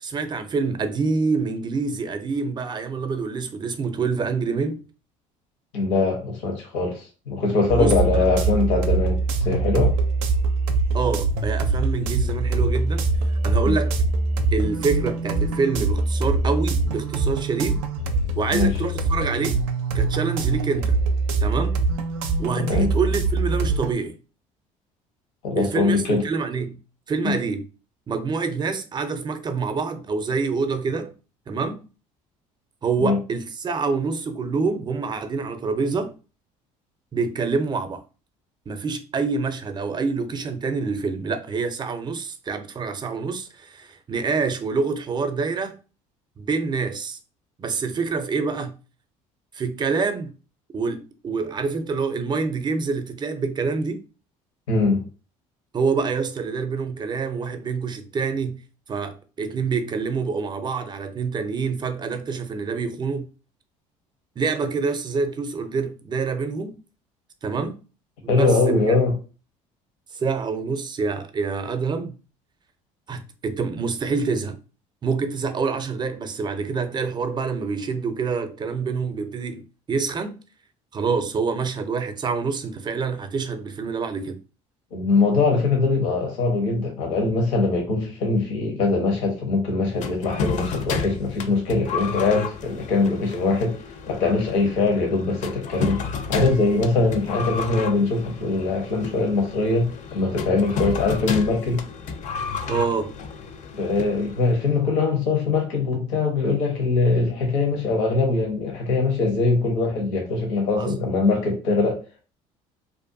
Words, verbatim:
سمعت عن فيلم قديم انجليزي قديم بقى ايام الابيض والاسود اسمه اتناشر انجري مين. لا ما سمعتش خالص، ما كنت بتفرج بص، على افلام بتاع زمان بس هي حلوه. اه هي افلام الانجليزي زمان حلوه جدا. انا هقول لك الفكره بتاعت الفيلم باختصار قوي، باختصار شديد، وعايزك ماشي. تروح تتفرج عليه كتشالنج ليك انت. تمام. وهتيجي تمام. تقول لي الفيلم ده مش طبيعي. خلاص الفيلم قول لي اصلا كده. بيتكلم عن ايه؟ فيلم قديم، مجموعه ناس قاعده في مكتب مع بعض او زي اوضه كده. تمام. هو مم. الساعه ونص كلهم هم قاعدين على ترابيزه بيتكلموا مع بعض. مفيش اي مشهد او اي لوكيشن تاني للفيلم، لا هي ساعه ونص انت قاعد بتتفرج على ساعه ونص نقاش ولغه حوار دايره بين ناس. بس الفكره في ايه بقى؟ في الكلام وال... وعارف انت اللي هو المايند جيمز اللي بتتلعب بالكلام دي. مم. هو بقى يا اسطى اللي دار بينهم كلام، واحد بينكش التاني، فاتنين بيتكلموا بقوا مع بعض على اتنين تانيين، فجأة ده اكتشف ان ده بيخونه. لعبة كده يا اسطى زي تروس اوردر دايرة بينهم. تمام. حلوه بس قوي بجد اه. ساعة ونص يا يا ادهم، هت... انت مستحيل تزهق. ممكن تزهق اول عشر دقايق، بس بعد كده هتلاقي الحوار بقى لما بيشد وكده الكلام بينهم بيبتدي يسخن. خلاص هو مشهد واحد ساعة ونص انت فعلا هتشهد بالفيلم ده بعد كده. الموضوع على فكره ده بيبقى صعب جدا، على الاقل مثلا لما يكون في فيلم فيه كذا مشهد فممكن مشهد يطلع حلو ومشهد وحش، مفيش مشكله يبقى انت قاعد في المكان لوكيشن واحد ما بتعملش اي فعل، يا دوب بس بتتكلم. عارف زي مثلا الحاجات اللي احنا بنشوفها في الافلام شويه المصريه لما تتعمل شويه، عارف فيلم المركب؟ اه. آه، الفيلم كله متصور في مركب وبتاع، وبيقول لك ال- الحكايه ماشيه او اغلبه، يعني الحكايه ماشيه ازاي، وكل واحد يكتشف ان خلاص حصل. لما المركب تغرق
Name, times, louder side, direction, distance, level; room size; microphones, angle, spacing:
voice 1, 0.0-4.8 7.7-8.2 10.9-13.0 13.4-14.0 14.5-17.8 18.4-19.6 19.9-21.0 21.4-21.8 22.4-24.2 25.6-26.8 27.1-27.7 28.1-31.1 31.5-31.8 32.8-36.1 37.1-38.0 38.7-45.8 46.4-47.2 47.6-48.8 49.5-50.3 50.7-54.0 55.7-58.6 58.9-63.3 64.4-66.8 67.4-67.8 68.2-68.8 70.1-72.1 73.1-74.6 75.0-79.6 79.9-80.4 80.9-84.4 102.7-103.1 110.8-111.0, right 4 dB, 25° right, 0.5 m, -26 dB
voice 2, 5.7-9.9 13.6-13.7 18.5-18.7 22.6-22.9 25.4-26.3 27.2-27.3 33.0-33.2 54.7-55.1 68.3-69.1 84.9-93.8 94.1-96.0 96.3-101.8 103.8-112.2, left 3 dB, 85° left, 0.9 m, -22 dB
sound 1, 7.7-23.9, right 3 dB, 90° right, 0.4 m, -23 dB
sound 2, 90.0-104.7, left 5 dB, 50° left, 0.5 m, -32 dB
2.5 x 2.2 x 2.6 m
supercardioid pair, 80°, 16 cm